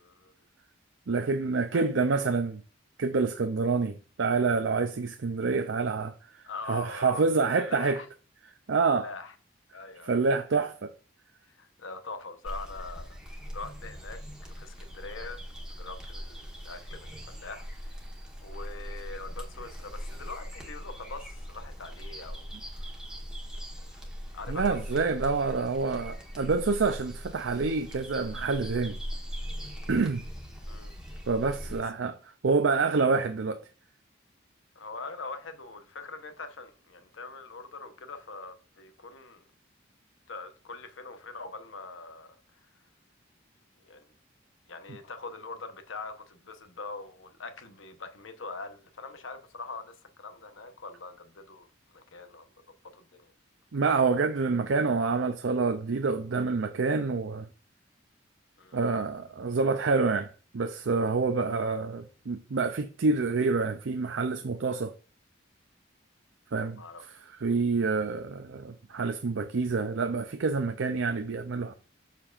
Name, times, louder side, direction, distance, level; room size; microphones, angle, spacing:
voice 1, 1.1-2.6 3.0-6.1 6.7-8.0 8.7-9.1 10.0-10.9 24.5-29.0 29.9-30.2 31.3-32.2 32.4-33.6 53.7-57.5 58.7-64.9 66.5-66.8 67.4-71.7, right 4 dB, 80° right, 0.5 m, -27 dB
voice 2, 6.4-7.3 7.6-8.1 8.9-9.3 9.7-10.7 11.5-13.2 13.5-14.2 14.5-15.4 15.8-23.0 23.8-24.0 24.3-24.8 30.6-30.9 34.7-39.4 40.3-42.4 43.8-44.1 44.7-52.5 52.9-53.3 58.6-58.8 66.8-67.0, left 3 dB, 85° left, 1.1 m, -43 dB
sound 1, 12.4-31.8, equal, 5° right, 1.3 m, -40 dB
7.3 x 6.7 x 2.5 m
head